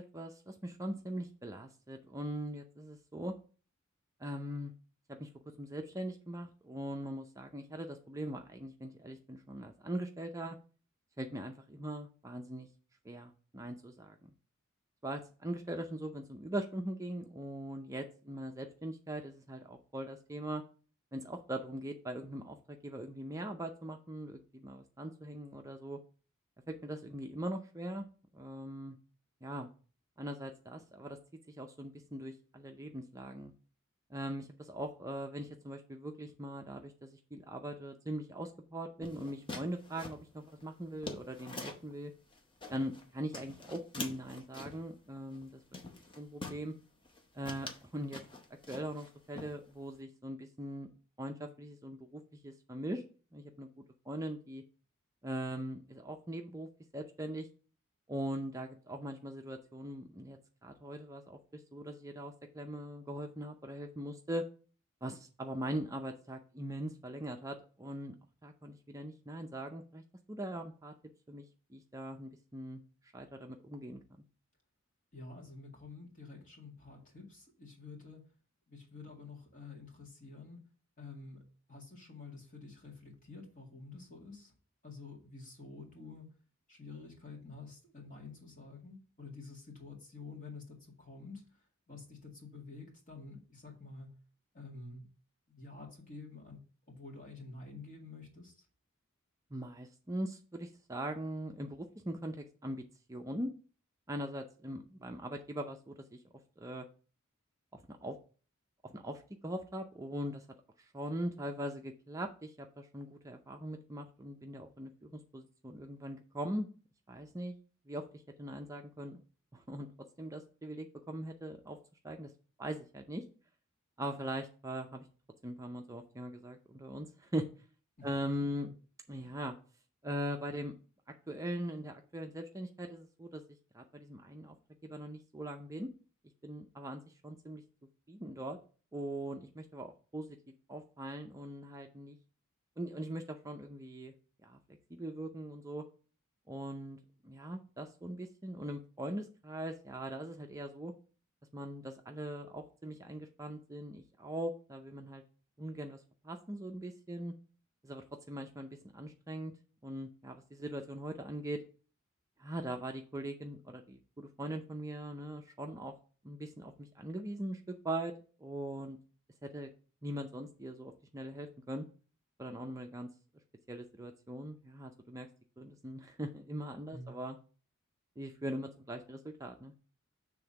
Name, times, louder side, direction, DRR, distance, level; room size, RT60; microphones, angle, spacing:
voice 1, 0.0-3.3 4.2-4.7 5.1-5.3 5.6-10.6 11.2-12.7 13.0-14.3 15.0-20.6 21.1-26.0 26.7-28.1 28.3-29.0 29.4-29.7 30.2-31.2 31.5-33.5 34.1-42.1 42.7-45.8 46.2-46.7 47.3-48.2 48.7-50.9 51.2-53.0 53.3-54.6 55.2-56.7 56.9-57.5 58.1-64.5 65.0-68.1 68.4-70.0 70.3-70.9 71.3-71.4 71.7-72.8 73.1-74.0 99.5-102.8 103.1-103.5 104.1-106.2 106.6-106.9 107.7-108.2 108.8-110.5 110.8-116.7 117.1-117.6 117.9-118.0 118.4-119.2 119.5-119.9 120.2-121.8 122.0-122.3 122.6-123.2 124.0-125.1 125.4-127.5 128.0-128.7 129.1-129.6 130.0-130.7 131.3-133.4 133.7-134.6 134.8-135.9 136.4-137.6 138.1-138.6 138.9-140.4 140.7-142.2 142.8-144.1 144.4-145.8 146.5-150.9 151.5-155.2 155.6-157.3 157.8-159.5 159.8-161.6 162.4-165.9 166.2-168.1 168.4-169.0 169.4-169.7 170.0-171.9 172.4-173.1 173.7-175.3 175.6-177.4 178.2-179.7, right 1 dB, 15° right, 3 dB, 0.5 m, -41 dB
sound 1, 39.0-41.9 42.3-43.0 43.3-44.9 45.3-45.5 45.7-46.6 47.0-47.2 47.4-49.1 49.4-50.0, left 2 dB, 25° left, 0.8 m, -45 dB
voice 2, 75.1-78.2 78.7-80.6 81.0-84.5 84.8-86.3 86.7-91.5 91.9-94.2 94.5-95.1 95.5-98.5 128.0-128.1 128.4-128.7 129.2-129.3 176.9-177.1, left 3 dB, 40° left, 0 dB, 2.1 m, -49 dB
6.9 x 3.5 x 5.7 m, 0.38 s
head